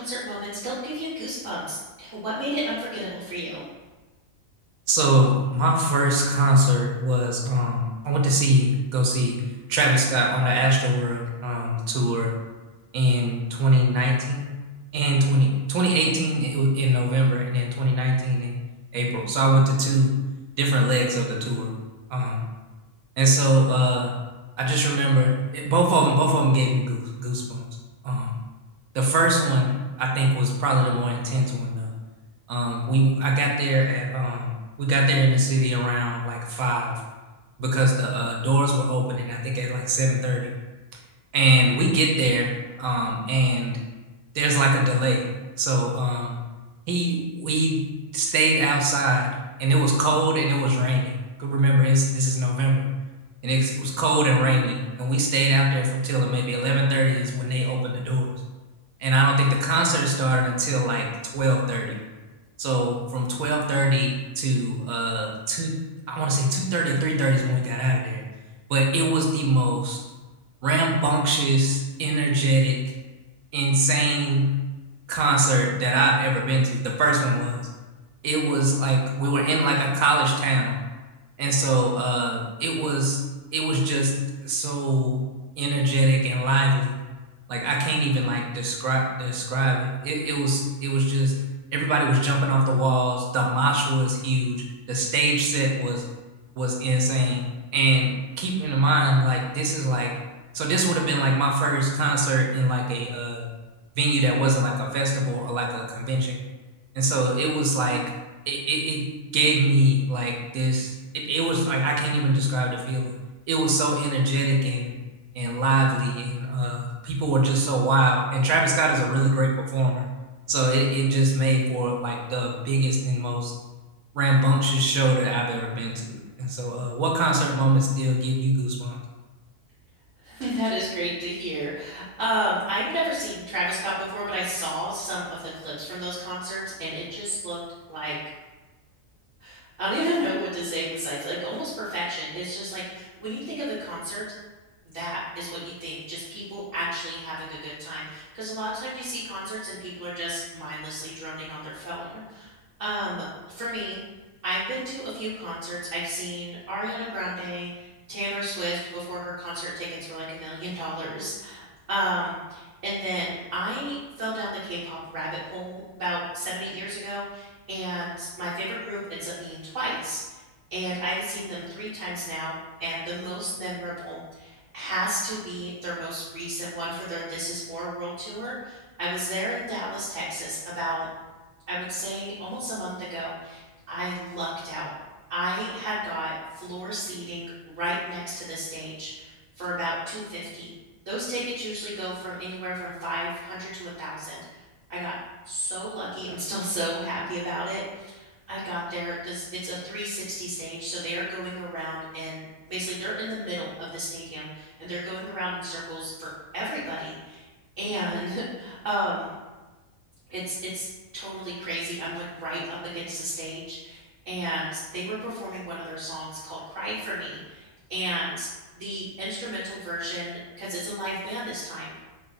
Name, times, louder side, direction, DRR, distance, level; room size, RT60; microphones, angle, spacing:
voice 1, 0.0-3.6 130.2-137.6 137.9-138.2 139.4-144.2 144.8-152.5 152.8-154.0 154.4-170.4 170.7-181.1 181.7-184.9 185.3-190.7 191.0-194.6 194.9-195.1 195.4-207.5 207.8-209.3 210.3-210.9 211.1-218.5 218.7-222.0, right 1 dB, 65° right, -9 dB, 1.2 m, -32 dB
voice 2, 4.9-9.4 9.7-12.3 12.9-14.6 14.9-18.6 18.9-20.1 20.6-21.7 22.1-22.4 23.2-24.1 24.6-27.6 28.0-28.4 28.9-29.7 30.0-31.9 32.5-37.0 37.6-40.5 41.3-43.8 44.3-45.2 45.6-46.4 46.9-47.8 48.1-49.3 49.6-52.9 53.4-58.3 59.0-61.1 61.3-62.0 62.6-65.8 66.1-68.2 68.7-70.0 70.6-72.9 73.5-74.5 75.1-77.6 78.2-80.8 81.4-83.2 83.5-84.2 84.4-85.2 85.6-86.9 87.5-91.3 91.7-96.0 96.6-100.1 100.5-103.5 104.0-106.4 107.0-108.0 108.5-109.1 109.3-113.1 113.5-114.9 115.3-120.1 120.5-123.5 124.1-129.0, right 1 dB, 85° right, 1 dB, 1.1 m, -22 dB
2.6 x 2.5 x 3.8 m, 1.2 s
omnidirectional pair, 1.4 m